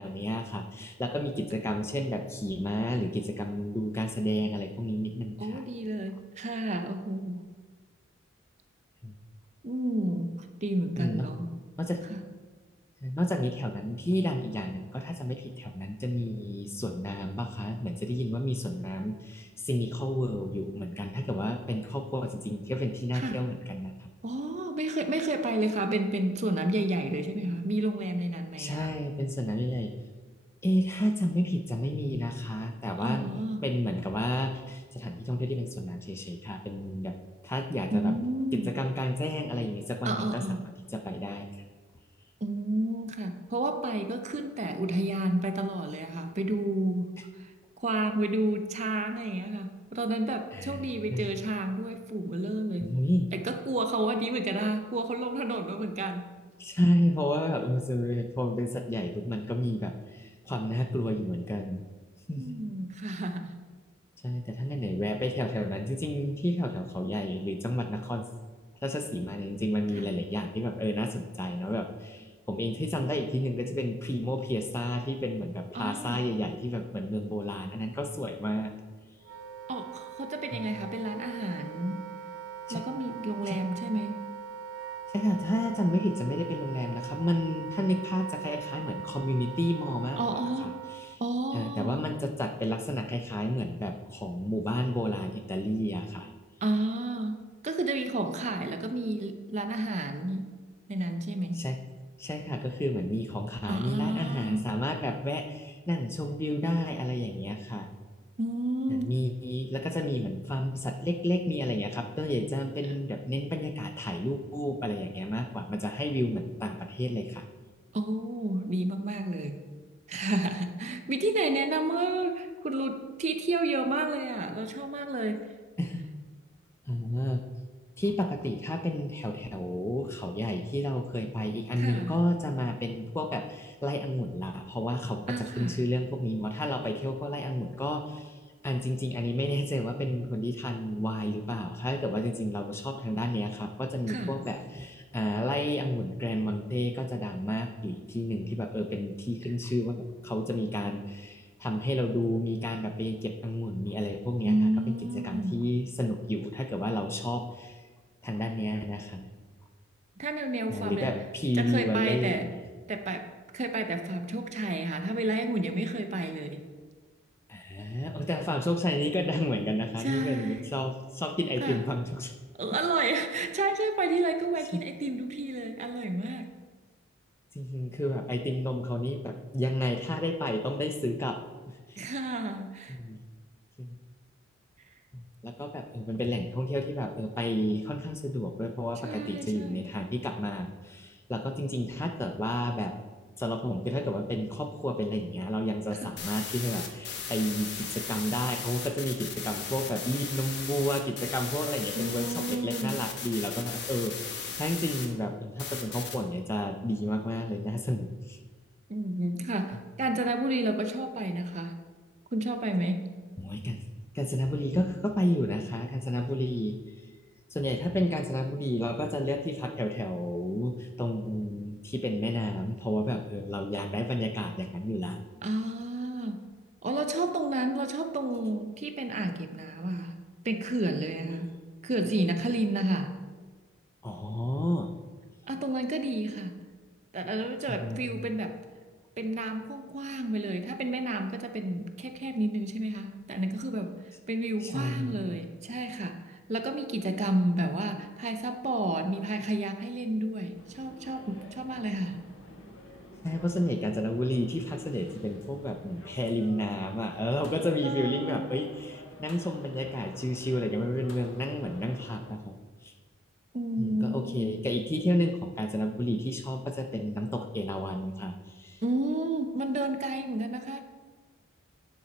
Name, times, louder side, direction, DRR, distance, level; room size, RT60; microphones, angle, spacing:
voice 1, 0.0-5.6 9.0-9.1 11.0-11.3 11.8-12.0 13.0-24.1 28.6-29.9 30.6-37.2 37.4-38.2 38.5-40.4 40.9-41.6 50.5-51.3 52.8-53.3 56.6-61.8 62.3-62.5 64.2-68.3 68.8-78.7 80.5-80.6 82.7-82.8 83.5-83.6 85.1-91.2 91.5-96.3 101.5-101.8 102.2-107.9 108.9-117.5 125.8-126.1 126.9-127.4 128.0-157.9 158.2-159.3 160.7-162.4 167.5-172.3 174.7-174.8 177.5-181.4 181.7-182.1 182.9-183.2 183.8-184.0 185.1-192.9 193.4-208.4 213.4-213.8 214.1-216.8 217.5-225.2 234.0-234.9 237.7-238.0 244.6-245.2 253.2-262.9 263.8-268.8, left 1 dB, 15° left, 6 dB, 0.5 m, -31 dB
voice 2, 5.4-7.4 9.6-11.6 12.1-12.2 23.1-23.4 24.2-28.9 33.0-33.6 37.9-38.7 40.0-40.7 42.4-47.5 47.8-53.0 53.3-56.3 62.4-63.6 69.9-70.1 75.7-76.2 79.7-82.1 82.7-84.3 90.2-90.7 91.2-92.1 96.6-100.5 100.9-101.7 103.7-104.7 108.4-109.1 117.9-119.6 120.1-125.5 131.8-132.1 135.3-135.8 144.1-144.4 154.4-155.6 160.2-161.1 161.5-162.5 162.9-163.3 163.5-166.6 170.0-170.7 171.6-171.8 172.6-176.5 182.0-183.0 189.0-189.9 195.9-196.1 201.9-203.0 208.9-211.8 212.3-213.0 225.4-226.4 226.8-230.1 230.4-231.5 231.8-233.1 235.5-236.6 237.1-238.6 239.2-244.0 244.3-252.2 257.8-258.7 263.5-264.6 268.8-270.8, right 1 dB, 35° right, 8 dB, 0.6 m, -31 dB
Wind instrument woodwind instrument, 79.2-91.2, right 7 dB, 80° right, 0.6 m, -41 dB
sound 1, 196.2-205.1 205.6-206.2, left 6 dB, 55° left, 1.2 m, -37 dB
sound 2, 250.5-262.3, left 2 dB, 90° left, 1.4 m, -50 dB
10.0 x 7.0 x 4.3 m, 1.4 s
head